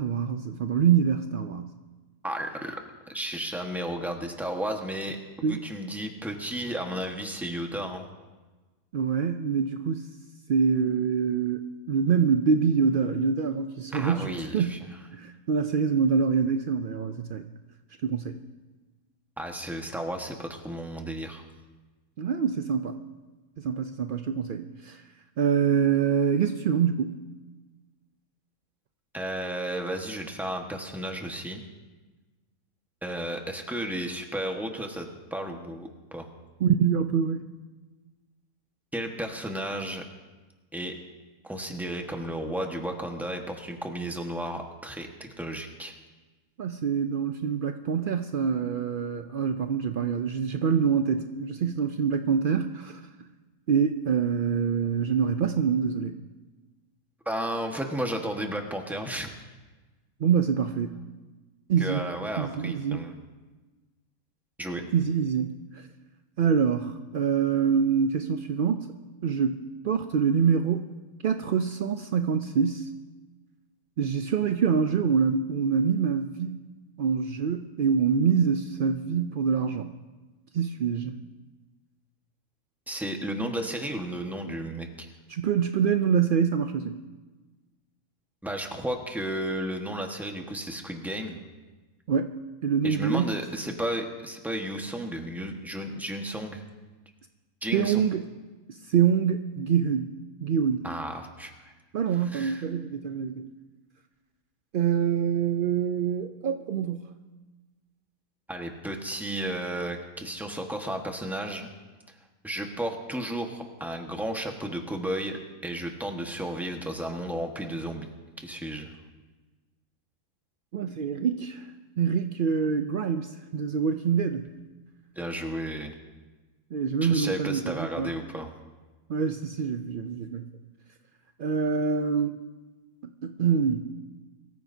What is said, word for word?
Wars, enfin dans l'univers Star Wars. Ah là là, j'ai jamais regardé Star Wars, mais vu que tu me dis petit, à mon avis, c'est Yoda, hein. Ouais, mais du coup, c'est euh, le même le baby Yoda. Yoda avant qu'il soit Ah oui. dans la série The Mandalorian, excellent d'ailleurs cette série. Je te conseille. Ah, c'est- Star Wars, c'est pas trop mon délire. Ouais, mais c'est sympa. C'est sympa, c'est sympa, je te conseille. Euh, question suivante du coup. Euh, vas-y, je vais te faire un personnage aussi. Euh, est-ce que les super-héros, toi, ça te parle ou, ou pas? Oui, un peu, ouais. Quel personnage est considéré comme le roi du Wakanda et porte une combinaison noire très technologique? Ah, c'est dans le film Black Panther, ça. euh, Ah, par contre, j'ai pas regardé. J'ai j'ai pas le nom en tête. Je sais que c'est dans le film Black Panther. Et euh, je n'aurai pas son nom, désolé. Ben, en fait, moi, j'attendais Black Panther. Bon, bah, c'est parfait. Que, Easy, euh, ouais, easy, après, ils easy, ont joué. easy, easy. Alors, euh, question suivante. Je porte le numéro quatre cent cinquante-six. J'ai survécu à un jeu où on a, où on a mis ma vie en jeu et où on mise sa vie pour de l'argent. Qui suis-je? C'est le nom de la série ou le nom du mec? Tu peux, tu peux donner le nom de la série, ça marche aussi. Bah, je crois que le nom de la série, du coup, c'est Squid Game. Ouais. Et le Et nom je me du demande, mec, euh, c'est pas, c'est pas Yu Song, Yu, Jun, Jun Song? Jing Song? Seong, Seong Gi-hun. Gi-hun. Ah, purée. Ah non, non, pardon, je suis allé déterminer avec elle. Euh, hop, à mon tour. allez, petit euh, question sur- encore sur un personnage. Je porte toujours un grand chapeau de cow-boy et je tente de survivre dans un monde rempli de zombies. Qui suis-je? Ouais, c'est Rick. Rick euh, Grimes de The Walking Dead. Bien joué. Et j'ai même Je le nom de savais pas famille, si t'avais t'inquiète regardé pas. ou pas. Ouais, si, si, j'ai j'ai- j'ai vu. Euh...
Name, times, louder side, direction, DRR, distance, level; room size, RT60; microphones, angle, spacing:
voice 1, 0.0-1.7 5.4-5.6 8.9-10.1 10.5-14.8 15.1-17.5 18.0-18.4 22.2-23.0 23.6-25.0 25.4-27.2 36.6-37.4 46.6-53.0 53.7-56.2 60.2-61.0 61.7-62.1 62.4-63.0 64.9-65.8 66.4-68.9 69.2-70.9 71.2-72.9 74.0-76.6 77.0-79.9 80.5-81.2 85.3-87.0 92.1-92.3 92.6-93.4 97.7-98.2 98.7-100.1 100.4-100.9 101.9-103.5 104.7-107.1 120.7-121.7 122.0-124.5 126.7-128.1 129.1-130.5 131.4-132.4 133.0-133.9, right 7 dB, 75° right, 8 dB, 0.4 m, -25 dB
voice 2, 2.2-2.8 3.1-5.2 5.5-8.0 13.9-14.8 19.4-21.4 29.1-31.6 33.0-36.3 38.9-40.0 40.7-40.9 41.4-45.9 57.2-59.3 61.8-63.2 64.6-64.8 82.9-85.1 88.4-91.4 92.8-96.6 97.6-98.1 100.8-101.5 102.2-102.7 108.5-111.7 112.4-118.1 118.4-118.9 125.1-125.9 127.0-128.5, right 1 dB, ahead, 3 dB, 1.1 m, -33 dB
23.0 x 14.0 x 2.7 m, 1.2 s
omnidirectional pair, 1.5 m